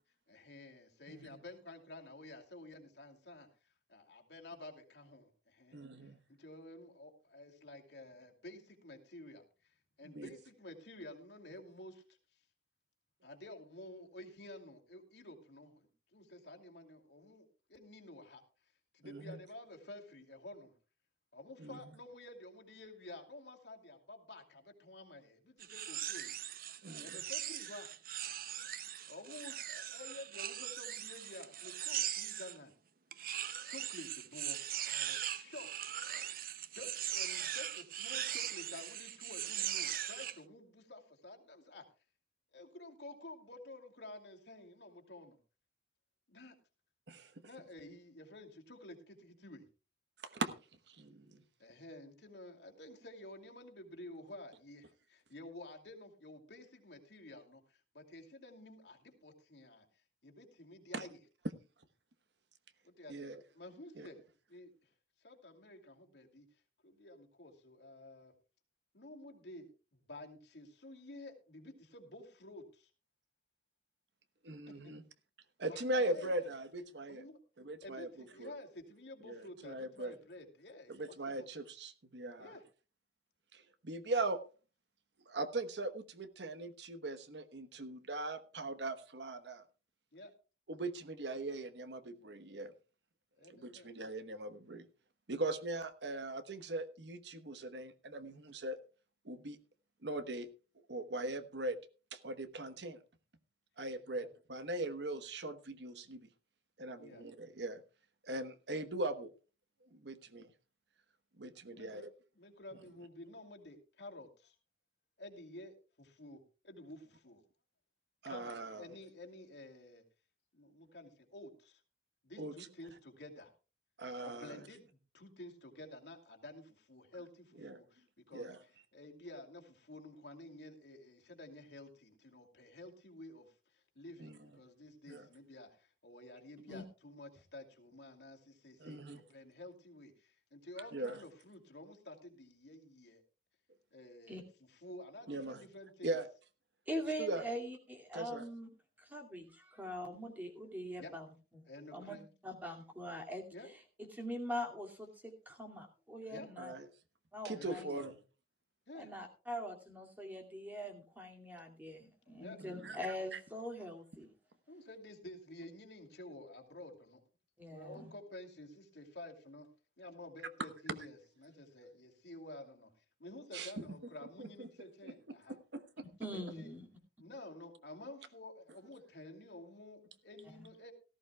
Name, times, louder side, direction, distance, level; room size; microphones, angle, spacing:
voice 1, 0.3-3.5 3.9-12.0 13.2-18.4 18.9-20.7 21.3-26.4 27.0-27.9 29.1-32.7 33.7-36.0 36.7-41.9 42.5-45.4 46.3-46.6 47.4-49.7 51.6-59.9 60.2-61.2 62.8-64.2 64.5-64.9 65.2-68.3 68.9-72.9 74.7-74.9 75.7-76.5 77.1-81.5 82.4-82.6 90.1-90.3 93.4-93.9 107.0-107.2 111.7-112.1 112.3-114.5 115.2-117.4 118.3-120.0 120.5-121.8 122.2-123.5 124.2-143.2 143.9-146.2 151.0-151.1 151.7-152.4 153.5-153.7 156.3-156.5 157.6-158.1 158.9-159.1 162.4-162.6 164.7-167.2 167.7-169.7 170.0-175.6 176.3-176.7 177.2-180.9, left 1 dB, 70° left, 2.6 m, -52 dB
voice 2, 5.7-6.2 10.2-10.3 19.0-19.4 21.6-21.8 26.8-27.1 47.1-47.3 50.2-50.5 50.9-51.4 60.9-61.1 63.1-63.4 64.0-64.1 74.4-75.0 75.6-77.2 77.6-78.1 78.4-78.5 79.2-80.1 80.9-82.5 83.5-84.4 85.3-89.6 90.7-92.7 93.4-94.9 95.3-98.8 99.2-99.6 100.0-100.5 100.9-101.8 102.1-103.0 103.8-106.2 106.8-107.8 108.2-109.3 109.9-110.5 111.4-112.1 118.2-118.9 122.4-122.5 124.0-124.6 127.6-127.8 128.3-128.6 134.2-134.4 135.1-135.3 138.8-139.2 140.9-141.2 145.3-145.6 146.0-146.3 147.2-147.4 148.1-148.5 156.6-156.9 157.4-158.1 162.6-163.0 163.3-163.4 173.5-173.7 174.4-174.7 175.0-175.1 175.5-176.0, right 2 dB, 70° right, 1.1 m, -40 dB
sound 1, 25.6-32.6 33.1-40.4, right 11 dB, 50° right, 0.6 m, -40 dB
voice 3, 146.9-148.7 149.0-151.3 151.5-151.6 151.9-152.2 152.4-153.5 154.1-156.7 157.3-157.9 159.0-164.3 167.6-168.1 176.2-176.8 180.5-180.7, equal, 10° right, 2.3 m, -43 dB
18.0 x 14.0 x 2.3 m
head